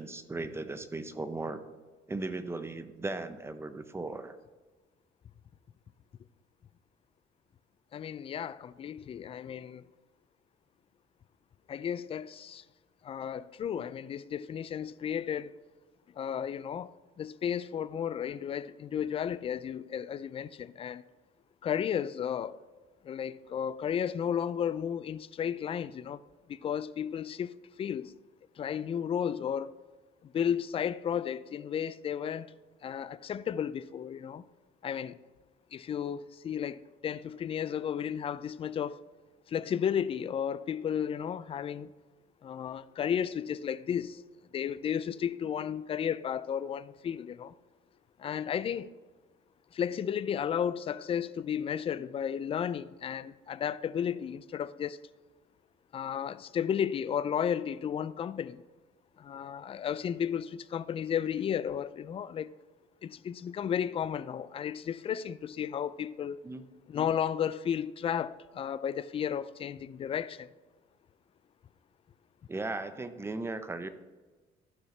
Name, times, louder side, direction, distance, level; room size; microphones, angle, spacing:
voice 1, 0.0-1.6 2.1-4.3 66.4-66.7 72.5-73.9, right 2 dB, 15° right, 0.7 m, -37 dB
voice 2, 7.9-9.8 11.7-12.6 13.0-15.5 16.2-21.0 21.6-22.6 23.0-26.2 26.5-28.1 28.6-29.7 30.2-32.5 32.8-34.4 34.8-35.2 35.7-39.0 39.5-41.9 42.4-44.2 44.5-47.5 48.2-48.9 49.7-55.0 55.9-58.6 59.2-62.5 63.0-66.4 66.9-70.5, left 8 dB, 35° left, 0.4 m, -33 dB
15.5 x 5.6 x 3.3 m
cardioid pair, 110°, 17 cm